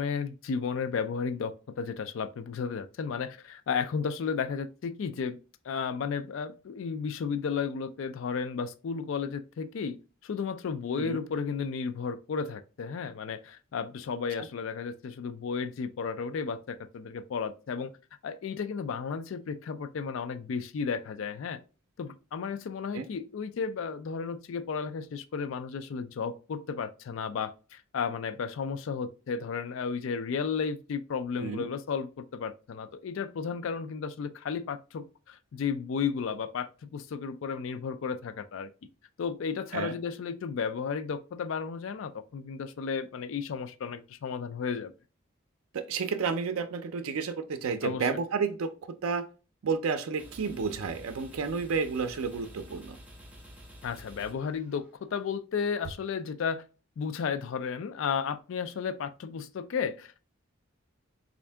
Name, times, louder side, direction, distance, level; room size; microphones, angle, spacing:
voice 1, 0.0-5.4 5.6-10.0 10.2-17.9 18.2-21.6 22.0-38.7 39.2-44.9 47.8-48.1 53.8-56.6 57.0-60.2, left 6 dB, 65° left, 0.4 m, -33 dB
voice 2, 45.7-48.7 49.0-49.3 49.6-53.0, right 5 dB, 85° right, 0.4 m, -31 dB
Gatling Gun, 49.9-55.1, equal, 5° right, 0.6 m, -50 dB
3.5 x 2.5 x 3.3 m
head